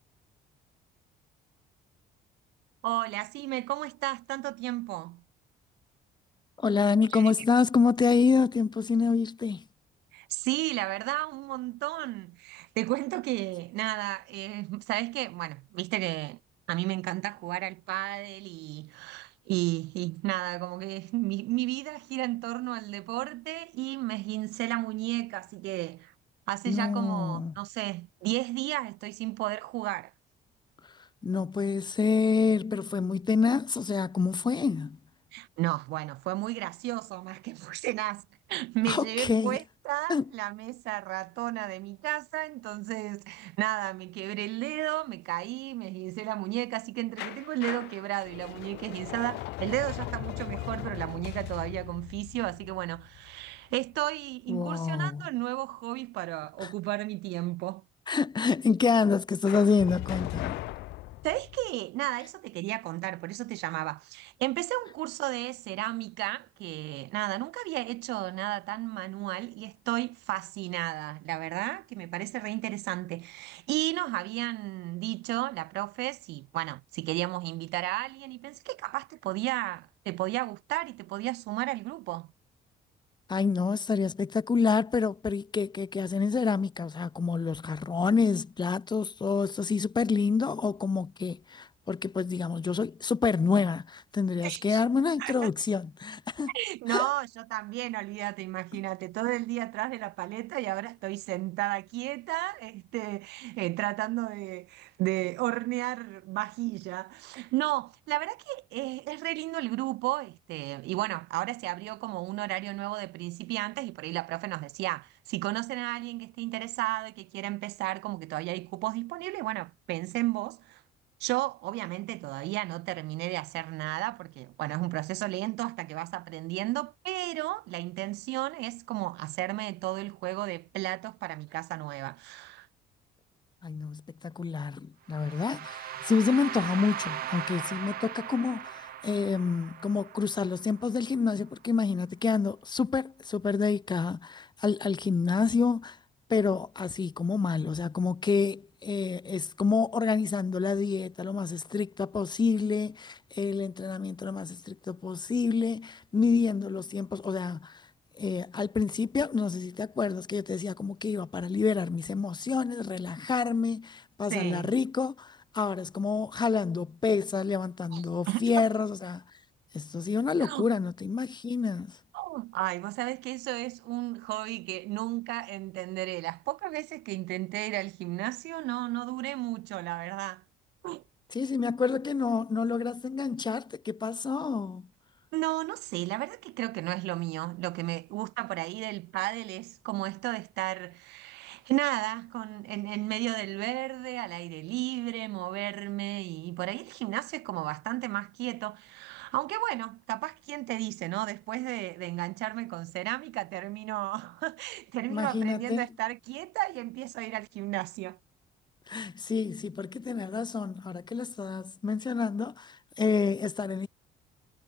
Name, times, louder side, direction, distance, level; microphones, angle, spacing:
voice 1, 2.8-5.2 7.1-7.3 10.1-16.4 16.7-26.1 26.5-30.1 35.3-38.2 38.5-57.8 61.2-82.3 94.4-94.8 95.2-95.5 96.5-120.8 121.2-132.7 164.3-164.7 167.9-168.4 170.4-170.7 172.1-180.4 180.8-181.0 185.3-208.2, right 20 dB, 90° right, 2.6 m, -33 dB
voice 2, 6.6-9.6 26.7-27.5 31.2-35.0 38.9-39.6 40.1-40.2 54.5-55.3 56.6-56.7 58.1-60.6 83.3-96.5 96.9-97.1 133.6-146.0 146.3-157.8 158.2-169.2 169.7-172.0 181.3-184.8 205.1-205.9 208.9-213.9, left 5 dB, 25° left, 1.3 m, -28 dB
sound 1, 47.2-54.0 59.5-61.7, left 19 dB, 85° left, 6.9 m, -38 dB
sound 2, 135.1-141.1, right 12 dB, 60° right, 1.6 m, -38 dB
cardioid pair, 110°, 17 cm